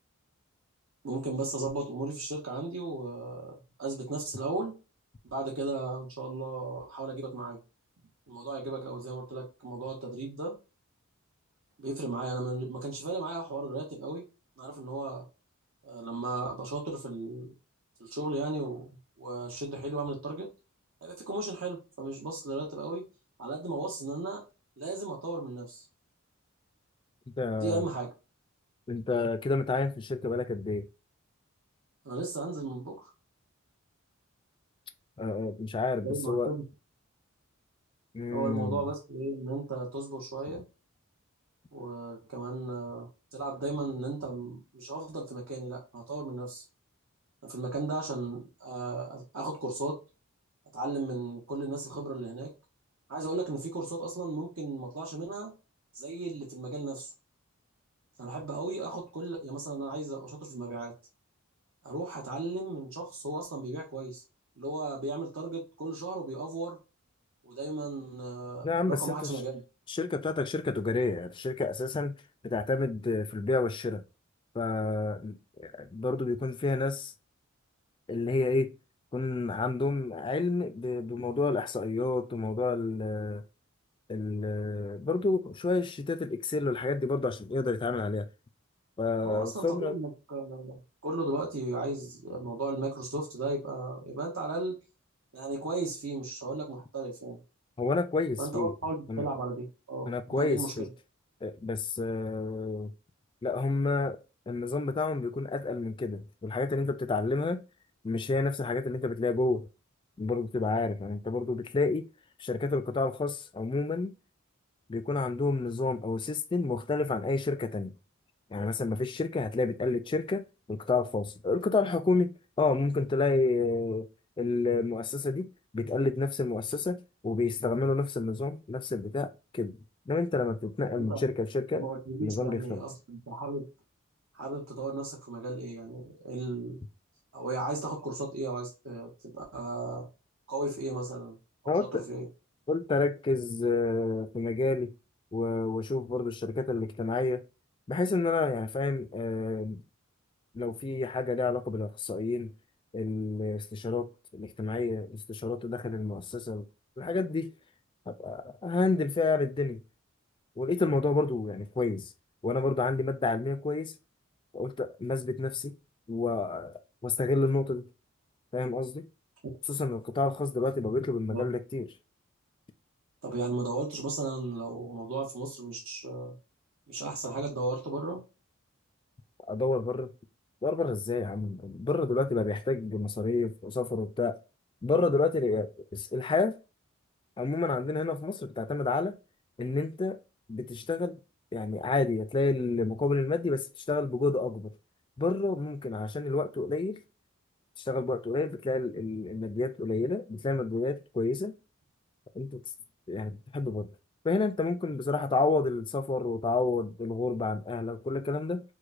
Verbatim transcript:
ممكن بس اظبط اموري في الشركه عندي واثبت نفسي الاول. بعد كده ان شاء الله احاول اجيبك معايا. الموضوع يعجبك قوي، زي ما قلت لك موضوع التدريب ده بيفرق معايا. انا ما ما كانش فارق معايا حوار الراتب قوي. انا عارف ان هو آه، لما ابقى شاطر في ال- في الشغل يعني و- واشد حيلي واعمل التارجت هيبقى في كوموشن حلو، فمش بص للراتب قوي على قد ما بص ان انا لازم اطور من نفسي. انت دي اهم حاجه. انت كده متعين في الشركه بقالك قد ايه؟ انا لسه هنزل من بكره. آه آه، مش عارف بس هو. هو الموضوع مم. بس ايه، ان انت تصبر شويه، وكمان آه، تلعب دايما ان انت م- مش هفضل في مكاني، لا هطور من نفسي في المكان ده عشان آه، اخد كورسات، اتعلم من كل الناس الخبره اللي هناك. عايز اقول لك ان في كورسات اصلا ممكن ما اطلعش منها زي اللي في المجال نفسه. فانا بحب قوي اخد كل، يعني مثلا انا عايز ابقى شاطر في المبيعات، اروح اتعلم من شخص هو اصلا بيبيع كويس، اللي هو بيعمل تارجت كل شهر وبيأفور، ودايما لا يا آه، عم، بس رقم انت واحد في الش- مجاله. الشركه بتاعتك شركه تجاريه، يعني الشركه اساسا بتعتمد في البيع والشراء. ف برضه بيكون فيها ناس اللي هي ايه، يكون عندهم علم ب- بموضوع الاحصائيات وموضوع ال ال برضه شويه شيتات الاكسل والحاجات دي برضه عشان يقدر يتعامل عليها. ف هو اصلا طبيعي فهم- انك آه، كله دلوقتي عايز موضوع المايكروسوفت ده يبقى يبقى انت على الاقل يعني كويس فيه، مش هقول لك محترف يعني. هو انا كويس فانت فيه. برضه حاول انا تلعب على دي، انا اه دي دي كويس فيه. المشكله. بس آه، لا، هم النظام بتاعهم بيكون اتقل من كده، والحاجات اللي انت بتتعلمها مش هي نفس الحاجات اللي انت بتلاقيها جوه. برضه تبقى عارف يعني، انت برضه بتلاقي في شركات القطاع الخاص عموما بيكون عندهم نظام او سيستم مختلف عن اي شركة تانية. يعني مثلا ما فيش شركة هتلاقي بتقلد شركة في القطاع الخاص. القطاع الحكومي اه ممكن تلاقي آه، المؤسسة دي بتقلد نفس المؤسسة وبيستعملوا نفس النظام نفس البتاع كده. انما انت لما بتتنقل انت من شركة ما لشركة قلتليش النظام يعني بيختلف. اصلا انت حابب حابب تطور نفسك في مجال ايه يعني؟ إيه ال... او إيه عايز تاخد كورسات ايه، او عايز ت- تبقى قوي في ايه مثلا، او أنا شاطر قلت في ايه؟ قلت أركز آه، في مجالي و- وأشوف برضو الشركات الاجتماعية، بحيث إن أنا يعني فاهم آه، لو في حاجة ليها علاقة بالأخصائيين، الاستشارات الاجتماعية، الاستشارات داخل المؤسسة، الحاجات دي هبقى هندل فيها يعني الدنيا. ولقيت الموضوع برضو يعني كويس، وأنا برضو عندي مادة علمية كويس، فقلت ما أثبت نفسي و... واستغل النقطة دي. فاهم قصدي؟ خصوصا إن القطاع الخاص دلوقتي بقى بيطلب المجال ده كتير. طب يعني ما دورتش مثلا لو موضوع في مصر مش مش احسن حاجه، دورت بره؟ ادور بره؟ ادور بره ازاي يا عم؟ بره دلوقتي بقى بيحتاج مصاريف وسفر وبتاع. بره دلوقتي الحياه عموما عندنا هنا في مصر بتعتمد على ان انت بتشتغل. يعني عادي هتلاقي المقابل المادي، بس بتشتغل بجهد اكبر. بره ممكن عشان الوقت قليل تشتغل بوقت قليل، بتلاقي ال- ال- الماديات قليله، بتلاقي الماديات كويسه. انت تس- يعني بتحب بره. فهنا انت ممكن بصراحه تعوض السفر وتعوض الغربه عن اهلك وكل الكلام ده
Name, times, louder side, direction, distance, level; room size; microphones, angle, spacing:
voice 1, 1.0-4.7 5.3-7.6 8.3-10.6 11.8-14.3 14.6-15.2 15.8-17.5 18.0-18.9 19.2-20.5 21.0-23.0 23.4-24.4 24.8-25.8 27.6-28.1 32.0-33.1 36.0-36.6 38.3-40.7 41.7-46.6 47.4-50.0 50.7-52.5 53.1-55.5 55.9-57.1 58.2-60.9 61.8-64.2 64.6-66.8 67.4-69.6 89.2-90.7 91.0-94.8 95.3-97.4 98.4-100.9 131.0-131.2 131.7-133.7 134.3-136.8 137.3-140.1 140.5-141.4 141.6-142.3 171.3-171.5 173.2-176.3 176.9-178.2, right 2 dB, 75° right, 0.8 m, -35 dB
voice 2, 27.4-27.9 28.9-30.9 35.2-36.5 38.1-38.9 68.6-69.3 69.9-72.2 72.4-74.0 74.5-77.1 78.1-78.7 79.1-83.4 84.1-88.3 89.0-90.0 97.8-98.7 99.1-99.2 100.1-100.9 101.4-102.9 103.4-104.2 104.5-107.6 108.0-109.7 110.2-112.1 112.4-114.1 114.9-117.9 118.5-124.1 124.4-129.8 130.1-131.9 132.2-132.8 141.7-142.0 142.7-144.9 145.3-147.4 147.9-149.8 150.5-152.5 152.9-156.7 157.0-157.5 158.1-159.8 160.6-162.1 162.4-163.9 164.5-165.7 166.1-166.7 167.0-167.9 168.5-169.1 169.7-171.9 179.5-180.1 180.6-184.4 184.8-186.6 187.4-189.2 189.6-190.2 190.5-191.2 191.5-194.7 195.2-197.0 197.8-201.5 202.4-202.6 203.1-203.9 204.2-208.6, left 3 dB, 25° left, 0.3 m, -30 dB
4.7 x 2.1 x 2.4 m
head